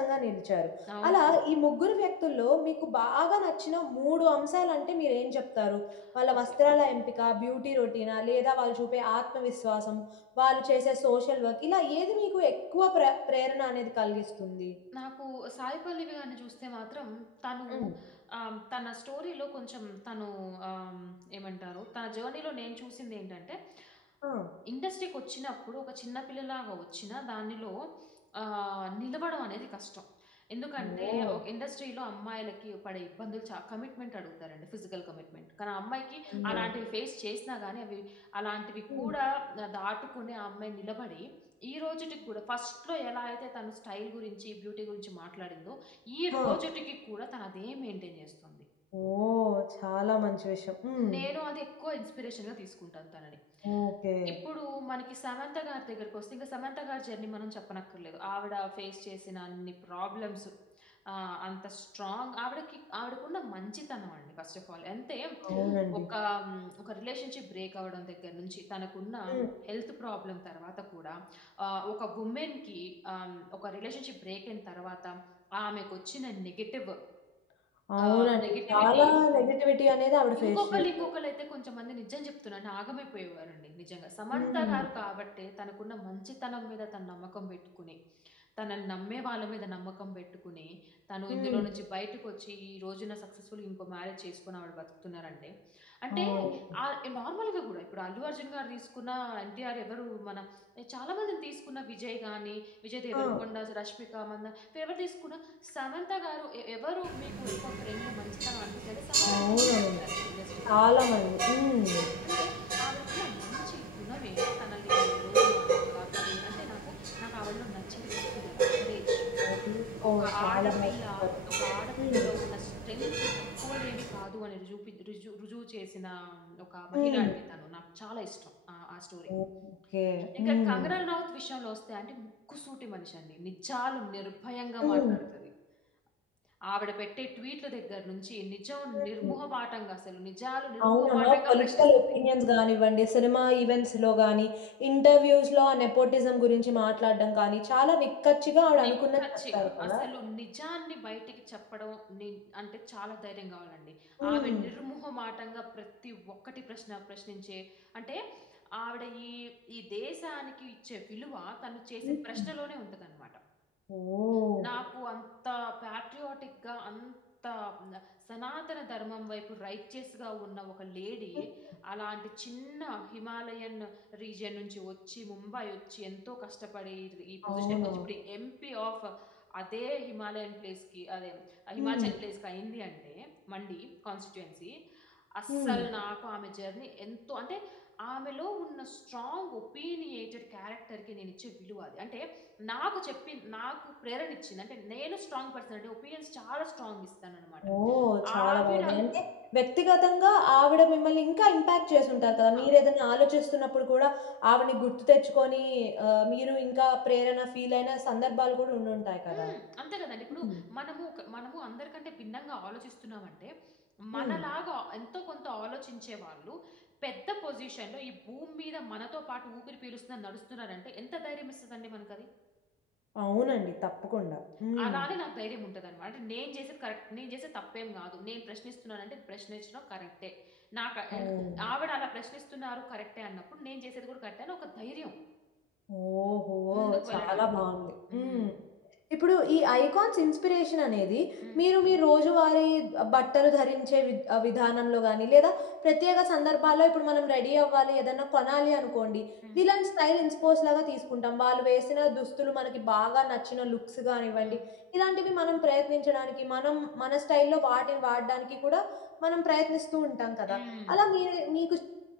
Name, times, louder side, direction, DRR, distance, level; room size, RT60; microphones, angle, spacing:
voice 1, 0.0-0.7 1.0-5.8 6.1-10.1 10.4-14.8 17.7-17.9 24.2-24.5 30.8-31.4 36.3-36.7 38.9-39.1 46.3-46.6 48.9-51.2 53.6-54.3 65.4-66.0 69.3-69.5 77.9-80.8 84.3-84.8 91.3-91.7 96.1-96.5 103.1-103.4 109.2-110.0 110.7-112.1 119.4-120.9 121.2-121.4 122.0-122.3 126.9-127.3 129.3-129.5 129.9-130.9 134.8-135.2 138.9-139.4 140.8-149.2 149.5-150.1 154.2-154.7 162.0-162.5 163.9-164.7 177.4-178.1 181.8-182.1 185.5-185.8 197.6-199.2 199.5-209.5 210.4-210.6 214.1-214.4 223.2-225.0 231.1-231.6 235.9-238.5 239.1-245.6 245.8-249.3 249.5-254.6 254.9-258.9 259.2-260.6 260.9-261.8, left 8 dB, 65° left, 6 dB, 0.5 m, -27 dB
voice 2, 0.9-1.2 6.5-6.6 14.9-24.1 24.7-41.3 41.6-48.6 51.0-53.9 54.2-60.5 60.8-75.2 75.5-77.0 78.0-79.2 80.3-109.3 109.7-110.7 112.2-118.1 118.3-119.2 119.6-119.8 120.0-121.3 121.6-129.3 130.3-135.5 136.6-141.8 148.8-148.9 149.2-163.3 164.6-167.1 167.4-177.8 178.0-197.6 197.9-198.9 202.3-202.7 209.3-222.3 224.8-235.1 236.7-237.5 238.1-238.6 241.4-241.6 249.4-249.6 254.4-254.6 260.5-261.0, left 2 dB, 5° left, 0 dB, 0.9 m, -41 dB
sound 1, 107.0-124.2, right 3 dB, 45° right, 0.9 m, -33 dB
8.7 x 4.5 x 2.5 m, 1.2 s
cardioid pair, 90°, 20 cm